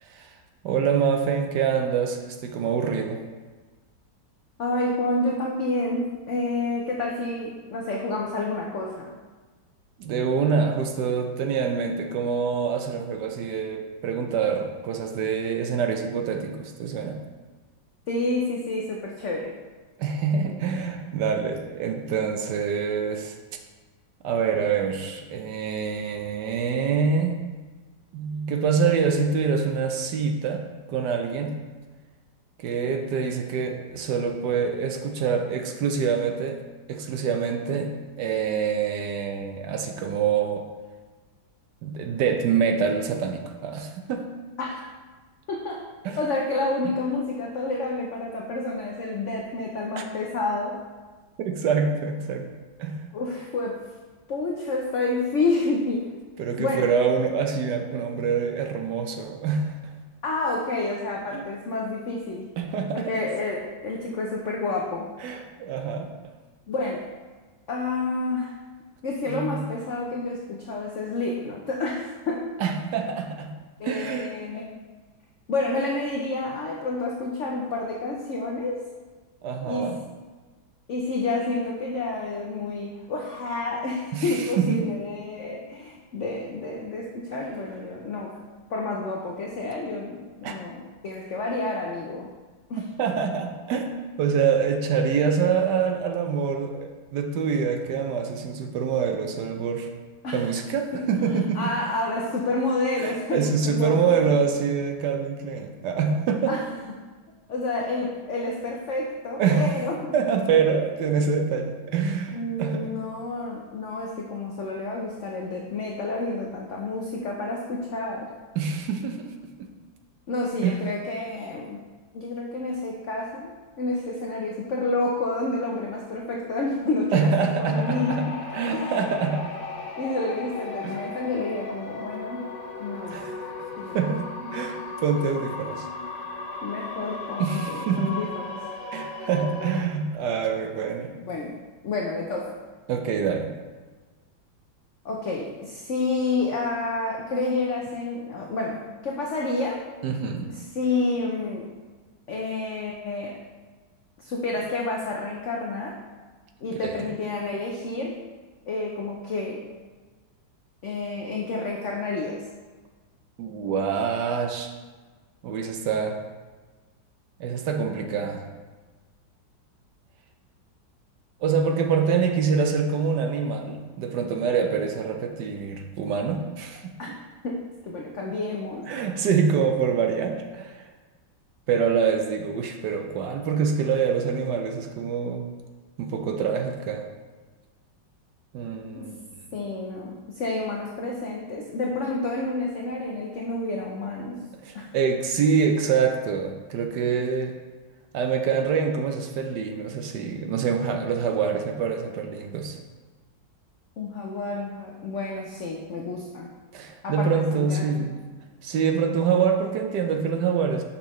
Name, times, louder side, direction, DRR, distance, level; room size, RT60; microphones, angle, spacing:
voice 1, 0.6-3.2 10.0-17.2 20.0-23.4 24.2-27.4 28.1-30.6 30.9-31.6 32.6-36.6 36.9-40.7 41.8-44.3 46.0-46.2 49.9-50.0 51.4-52.5 52.8-53.0 56.4-59.7 61.3-61.5 62.6-63.1 65.2-66.1 69.3-69.7 72.6-73.5 73.8-74.3 79.4-80.0 84.1-84.9 90.4-90.5 93.0-99.9 100.3-101.7 103.0-106.6 109.4-109.7 110.1-113.0 118.6-119.3 119.6-119.7 120.6-120.8 127.1-129.5 130.8-131.0 133.0-133.7 133.9-135.9 137.4-138.2 138.9-141.1 142.9-143.5 150.0-150.5 156.8-156.9 163.4-164.7 165.4-166.2 167.4-168.5 171.4-177.2 178.9-180.8 181.7-185.5 186.0-187.1 188.5-189.2 194.6-197.6 198.1-202.8 206.7-208.2 208.6-210.8, right 6 dB, 70° right, 5 dB, 1.1 m, -25 dB
voice 2, 4.6-9.1 18.1-19.5 44.6-44.9 45.5-45.9 46.2-50.8 53.1-53.8 54.3-56.1 56.6-56.9 60.2-62.4 62.9-65.1 66.7-67.1 67.7-68.6 69.0-72.5 73.8-74.9 75.5-78.8 79.6-79.9 80.9-88.4 88.7-92.3 92.7-92.9 100.2-100.5 100.9-104.4 106.5-106.7 107.0-107.1 107.5-110.1 112.3-118.3 120.3-121.8 122.1-128.3 128.7-128.9 130.0-132.4 132.8-133.2 133.8-134.0 134.4-134.5 136.6-138.6 141.2-141.6 141.8-142.6 145.0-149.9 150.5-151.7 152.3-153.4 154.2-156.0 156.6-158.2 158.7-159.6 160.8-162.4 177.0-177.1 177.4-177.6 177.8-178.9 188.9-189.1 189.5-194.4 194.7-194.9 204.0-206.5 207.0-208.1, left 2 dB, 90° left, -1 dB, 0.6 m, -29 dB
sound 1, 127.7-139.8, left 3 dB, 70° left, 1.5 m, -36 dB
6.3 x 5.6 x 3.0 m, 1.3 s
omnidirectional pair, 2.1 m